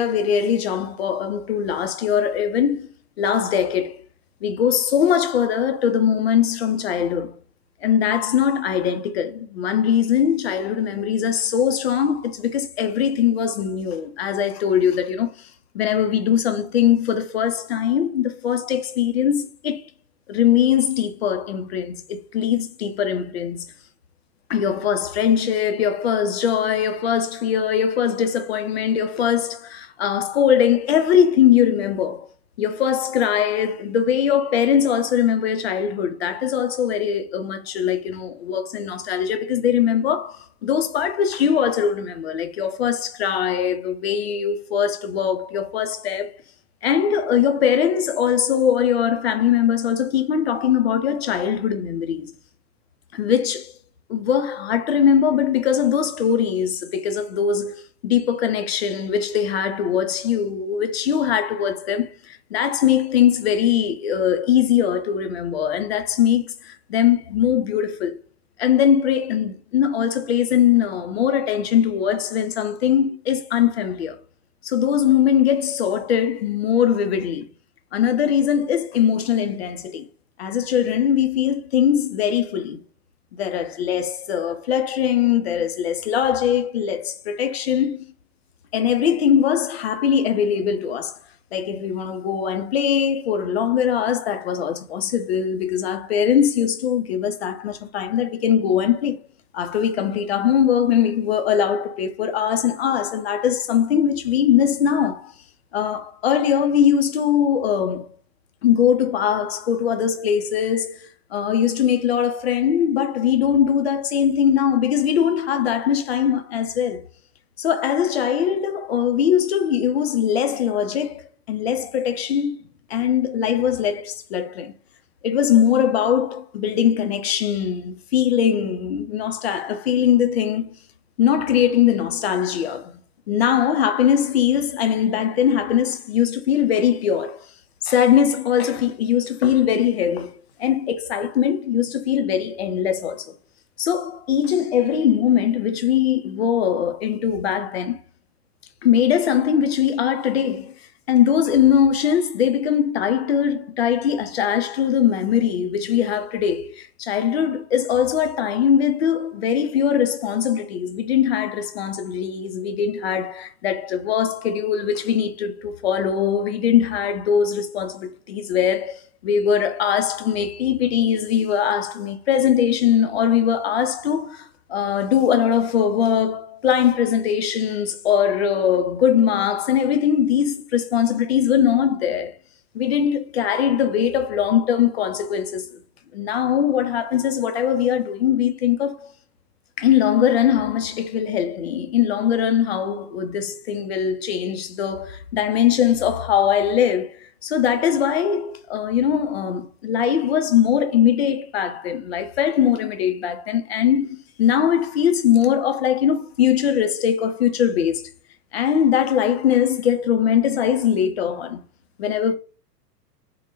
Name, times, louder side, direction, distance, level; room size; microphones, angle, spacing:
voice 1, 0.0-2.9 3.2-4.0 4.4-7.4 7.8-15.5 15.7-19.9 20.3-23.7 24.5-32.3 32.6-46.3 46.8-52.3 53.1-53.7 54.1-68.2 68.6-74.2 74.6-77.5 77.9-80.1 80.4-82.8 83.3-88.0 88.7-91.2 91.5-99.2 99.5-105.3 105.7-108.1 108.6-117.0 117.6-121.2 121.5-124.7 125.2-130.8 131.2-132.9 133.3-137.5 137.8-143.3 143.8-148.0 148.8-150.7 151.1-182.3 182.7-185.8 186.1-189.1 189.8-208.1 208.5-211.6 212.0-212.4, left 9 dB, 40° left, 0.5 m, -21 dB
4.1 x 2.1 x 2.9 m
figure-of-eight pair, 105°, 49 cm